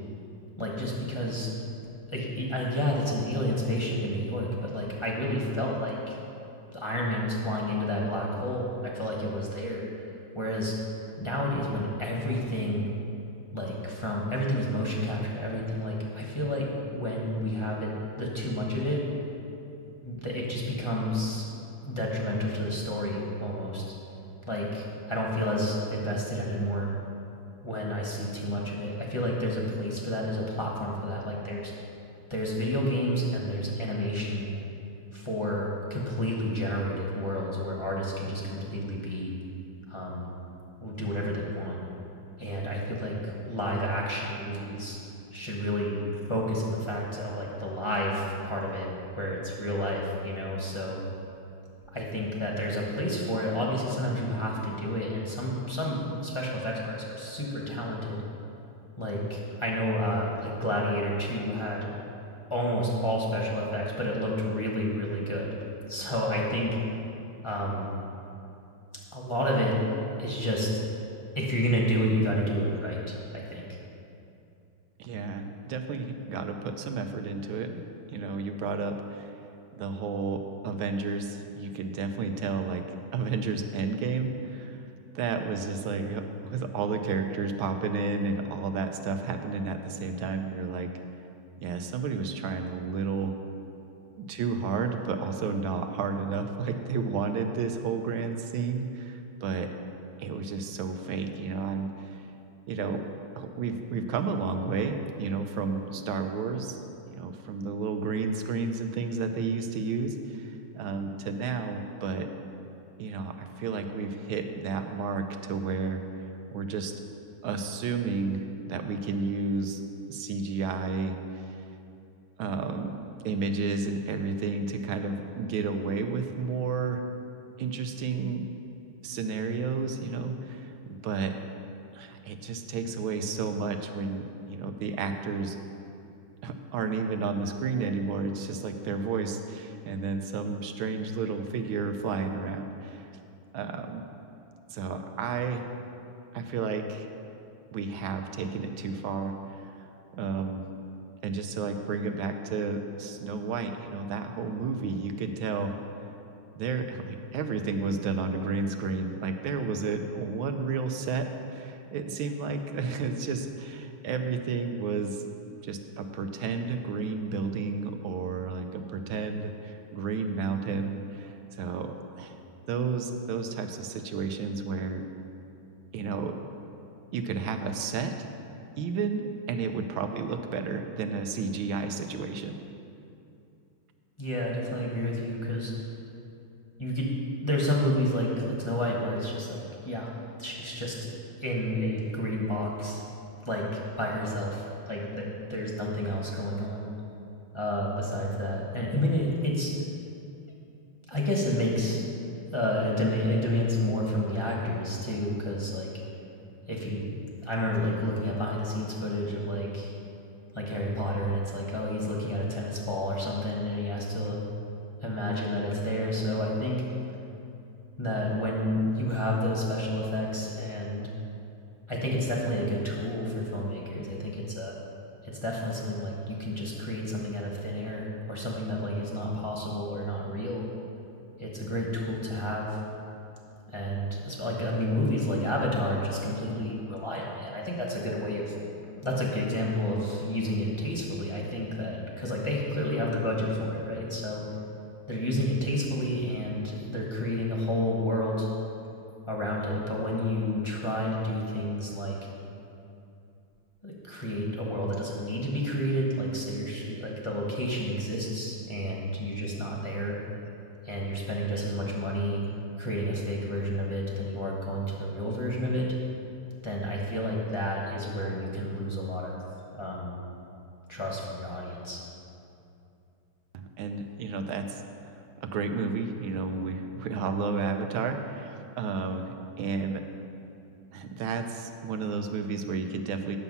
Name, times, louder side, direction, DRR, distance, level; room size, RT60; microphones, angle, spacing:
voice 1, 0.6-1.5 2.1-6.2 6.7-9.8 10.3-10.7 11.2-12.9 13.5-16.6 16.9-19.0 20.0-23.9 24.5-26.9 27.6-31.7 32.3-34.5 35.1-39.3 39.9-40.3 40.8-41.8 42.4-45.0 45.3-46.0 46.3-51.0 51.9-58.2 59.0-61.9 62.5-65.5 65.9-66.8 67.4-67.9 69.1-69.8 70.2-70.8 71.3-73.8 184.2-185.9 186.8-187.1 187.4-190.1 190.4-191.1 191.4-193.0 193.4-196.9 197.5-199.7 201.1-202.0 202.5-205.9 206.7-209.9 210.5-214.4 215.0-217.0 218.0-221.1 221.9-224.7 225.2-230.6 231.4-232.8 233.7-238.6 238.8-244.4 245.1-248.5 249.3-252.2 253.8-260.2 260.8-262.4 262.8-265.8 266.6-269.4 269.8-270.2 270.9-272.0, left 1 dB, 20° left, -4 dB, 1.1 m, -30 dB
voice 2, 75.0-79.3 79.7-82.8 83.1-84.8 85.1-90.9 91.6-93.4 94.2-99.7 100.2-102.2 102.7-103.0 103.3-106.8 107.1-112.3 113.0-116.9 117.4-119.8 120.1-121.6 122.4-122.9 123.2-127.0 127.6-128.5 129.0-131.4 131.9-135.6 136.4-143.1 143.5-144.0 144.7-145.7 146.3-147.1 147.7-149.9 150.1-150.7 151.2-155.8 156.6-165.3 165.6-172.4 172.7-175.0 175.9-176.3 177.1-178.1 178.8-182.6 273.5-274.8 275.4-280.0 280.9-283.4, right 4 dB, 80° right, 6 dB, 1.4 m, -32 dB
9.3 x 7.1 x 5.4 m, 2.7 s
omnidirectional pair, 2.2 m